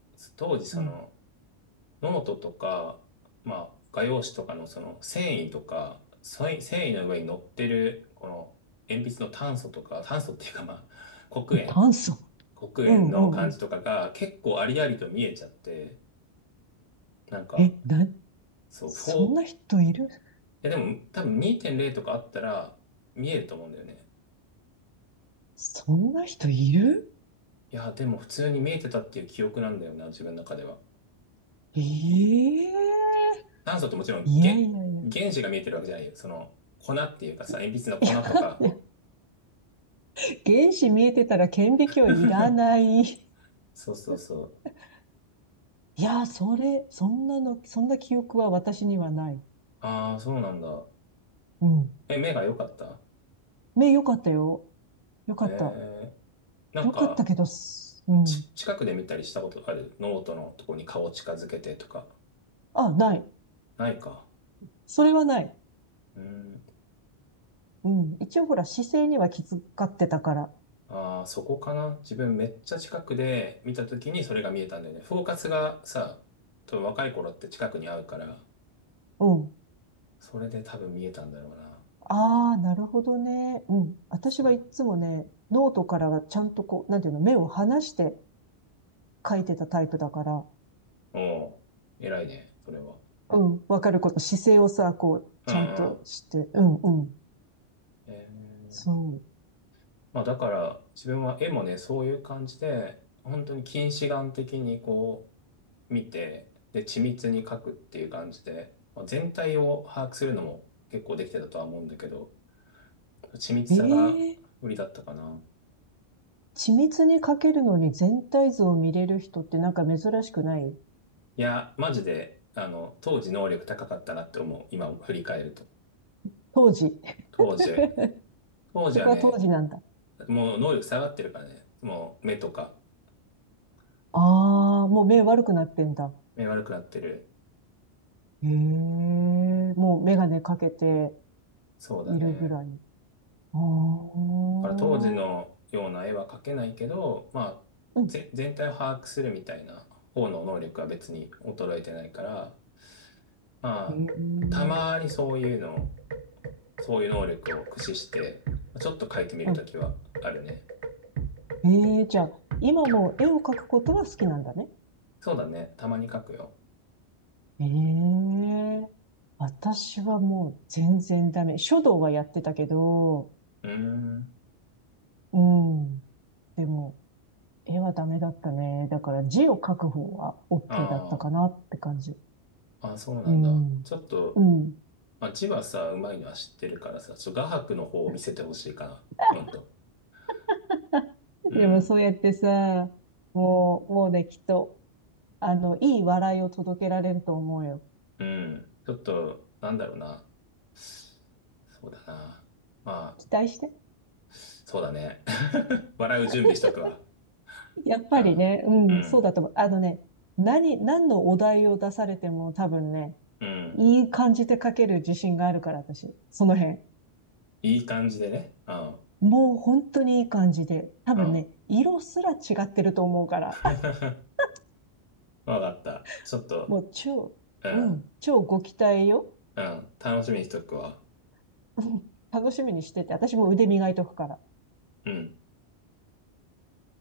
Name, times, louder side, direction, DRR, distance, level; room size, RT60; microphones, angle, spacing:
voice 1, 0.2-1.1 2.0-3.0 3.4-3.7 3.9-6.0 6.2-7.9 8.2-8.5 8.9-11.8 12.6-15.9 17.3-17.7 18.7-19.3 20.6-22.7 23.2-24.0 27.7-30.8 33.7-34.6 35.0-36.5 36.8-38.6 41.9-42.5 43.8-44.5 49.8-50.8 52.1-53.0 55.4-56.1 56.7-57.2 58.3-62.0 63.8-64.2 66.2-66.6 70.9-76.2 76.7-78.4 80.2-81.8 84.4-84.6 91.1-91.6 92.0-93.0 95.5-96.0 98.1-98.8 100.1-102.9 103.2-105.2 105.9-106.4 106.7-108.7 109.0-110.6 110.9-112.3 112.7-112.8 113.4-114.1 114.6-115.4 121.4-122.3 122.6-125.5 127.4-127.8 128.7-129.3 130.3-132.7 136.4-137.2 141.8-142.5 144.6-147.5 148.1-149.8 150.2-152.5 152.8-153.1 153.6-154.0 154.5-155.8 156.8-158.4 158.7-159.9 160.2-160.6 165.2-166.5 173.6-174.3 180.7-181.2 182.8-183.6 183.9-184.4 185.2-189.0 189.3-189.6 190.2-190.4 191.5-191.9 198.2-199.4 199.6-200.2 200.8-201.1 201.8-202.4 202.8-203.1 204.3-206.9 207.5-207.7 208.1-208.4 208.9-209.2 213.4-213.8 217.6-219.0 221.1-221.4 223.5-224.1 225.5-226.7 227.6-228.0 229.6-231.0 235.0-235.3, left 4 dB, 75° left, 3 dB, 2.2 m, -31 dB
voice 2, 11.7-12.2 12.9-13.5 17.6-18.1 18.9-20.2 25.6-27.0 31.7-33.4 34.3-35.1 38.0-38.7 40.2-43.1 46.0-49.4 51.6-51.9 53.8-54.6 55.3-55.7 56.8-58.4 62.7-63.2 64.9-65.5 67.8-70.5 79.2-79.5 82.1-83.9 84.2-85.2 85.5-88.1 89.2-90.4 93.3-95.2 95.5-97.1 98.7-99.2 113.7-114.3 116.6-120.8 126.5-128.1 129.0-129.8 134.1-136.1 138.4-141.1 142.1-142.8 143.5-145.2 148.0-148.1 153.9-154.7 159.4-159.6 161.6-162.3 162.6-164.7 167.6-168.9 169.4-173.2 175.3-176.0 176.6-176.9 177.7-181.6 181.8-182.1 183.2-183.8 184.4-184.7 189.2-189.4 190.3-191.1 191.4-192.9 193.3-194.7 195.4-197.8 203.3-203.7 206.4-206.7 207.9-210.0 210.4-213.1 213.7-216.8 219.2-221.4 221.7-223.7 224.4-224.5 226.1-226.2 226.7-227.3 227.7-229.3 231.8-232.0 232.3-234.4, right 3 dB, 35° right, 9 dB, 0.4 m, -23 dB
sound 1, 153.7-164.4, right 6 dB, 90° right, 1.4 m, -35 dB
25.0 x 8.6 x 3.0 m, 0.36 s
omnidirectional pair, 1.1 m